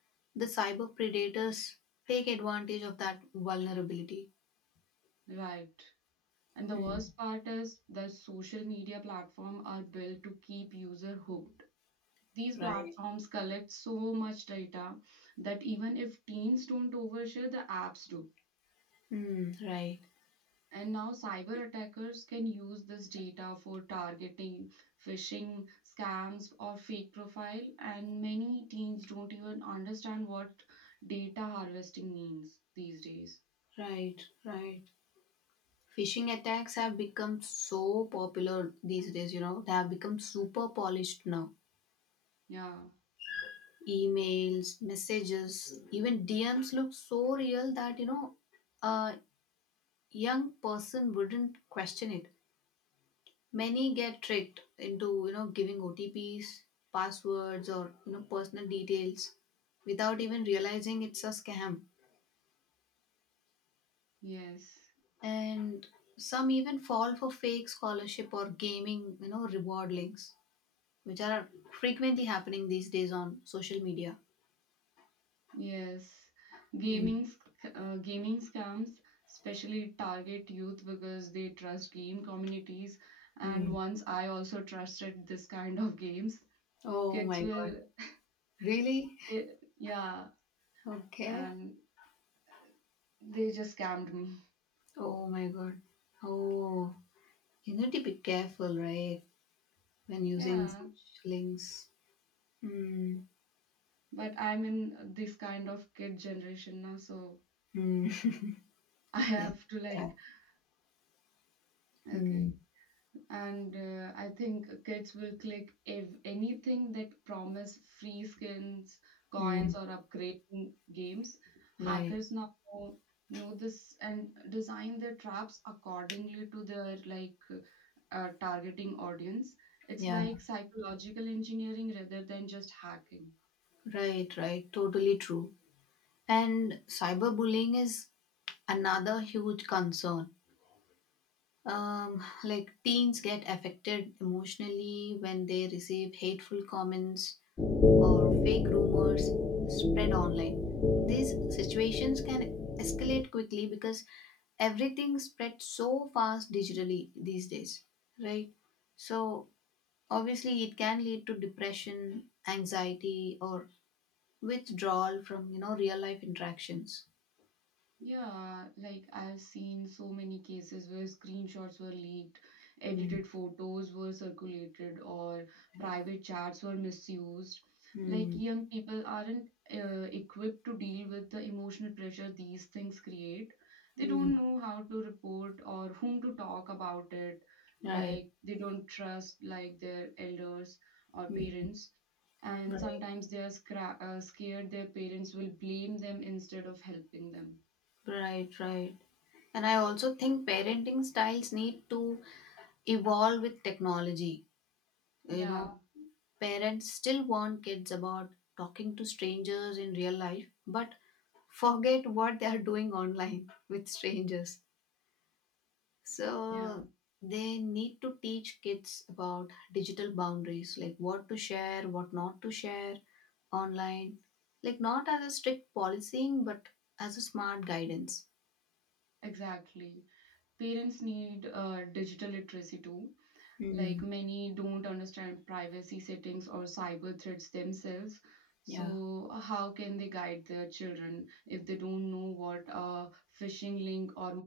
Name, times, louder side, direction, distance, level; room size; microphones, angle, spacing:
voice 1, 0.3-1.7 2.1-4.2 6.7-7.0 12.5-12.9 19.1-20.0 33.8-34.8 35.9-41.5 43.2-48.3 48.8-49.2 50.1-52.2 53.5-54.5 54.8-56.6 56.9-59.3 59.9-61.8 65.2-65.9 66.2-70.3 71.1-74.2 76.5-77.1 83.4-83.7 86.8-87.7 88.6-89.3 90.8-91.5 92.0-92.1 92.5-92.6 95.0-95.8 96.2-97.0 97.7-99.2 100.1-101.8 102.6-103.2 107.7-108.6 109.4-109.5 109.9-110.1 112.1-112.5 119.4-119.7 121.8-122.1 123.3-123.4 130.0-130.4 133.8-135.5 136.3-138.0 138.5-140.3 141.6-147.4 148.0-149.3 149.7-150.6 151.0-152.5 152.8-157.8 158.2-158.5 159.0-159.4 160.1-163.6 164.4-167.0 172.9-173.2 175.7-175.9 177.9-178.4 184.0-184.3 187.8-188.2 191.3-191.5 192.7-193.0 198.1-198.9 199.5-204.4 205.2-206.1 206.4-208.3 208.6-211.0 211.5-214.5 216.1-216.8 217.2-223.0 223.5-224.1 224.6-226.6 227.0-228.2 233.6-234.0 238.7-239.0, left 6 dB, 60° left, 0.9 m, -35 dB
voice 2, 5.3-5.9 6.6-11.4 12.3-18.2 20.7-32.5 32.8-33.4 42.5-42.9 64.2-64.8 75.5-77.3 77.6-78.9 79.3-86.4 87.1-88.2 89.3-89.4 89.8-90.3 91.2-91.7 92.6-92.7 93.2-94.4 100.4-100.9 104.1-107.4 109.1-110.4 112.1-112.5 113.3-121.4 121.8-122.9 123.3-127.8 128.1-133.3 168.0-179.4 179.7-190.7 191.1-191.9 192.4-197.6 205.3-205.7 216.5-216.9 229.2-230.3 230.6-244.4, right 2 dB, 85° right, 1.7 m, -40 dB
sound 1, 147.6-153.2, left 3 dB, 25° left, 0.5 m, -29 dB
3.9 x 2.4 x 2.2 m
supercardioid pair, 120°, 0 cm